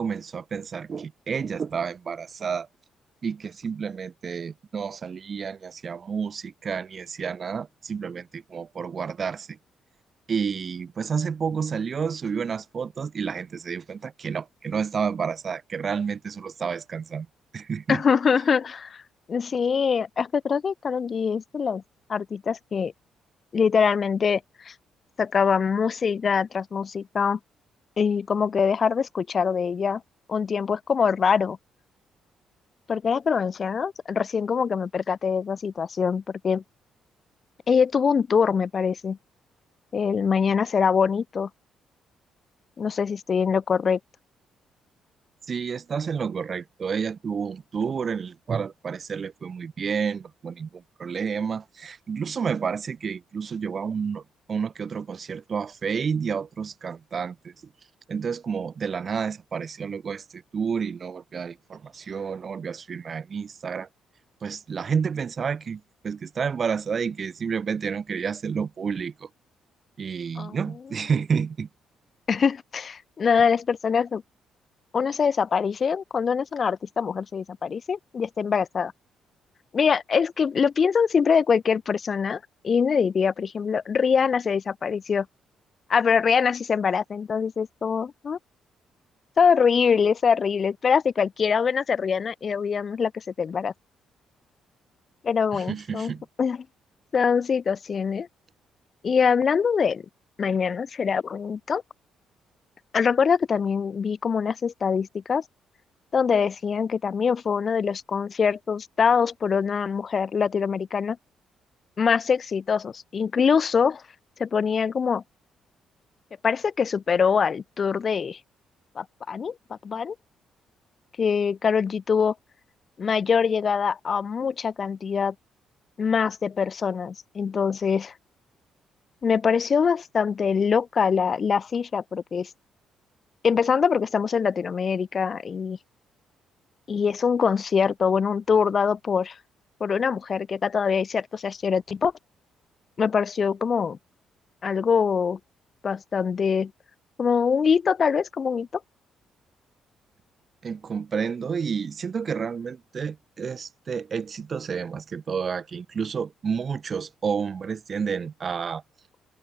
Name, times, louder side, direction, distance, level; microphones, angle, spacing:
voice 1, 0.0-2.7 3.2-9.6 10.3-17.3 17.5-18.0 45.5-54.2 54.5-57.5 58.1-63.9 64.4-69.3 70.0-71.7 95.5-96.2 150.6-158.8, right 6 dB, 35° right, 2.3 m, -30 dB
voice 2, 17.9-19.0 19.3-21.8 22.1-22.9 23.5-24.4 24.6-24.7 25.2-27.4 28.0-30.0 30.3-31.6 32.9-36.6 37.7-39.2 39.9-41.5 42.8-44.0 70.4-70.6 72.3-74.2 74.9-78.9 79.7-85.2 85.9-88.4 89.4-93.7 95.2-96.1 96.4-96.6 97.1-98.3 99.0-100.0 100.4-101.8 102.9-105.4 106.1-111.2 112.0-114.0 114.4-115.2 116.4-118.4 118.9-119.5 119.8-120.1 121.2-122.3 123.0-125.3 126.0-128.1 129.2-132.5 133.4-135.8 136.9-139.3 139.8-142.1 143.0-144.0 144.6-145.4 145.8-146.7 147.2-148.7, left 6 dB, 35° left, 1.8 m, -23 dB
cardioid pair, 140°, 0 cm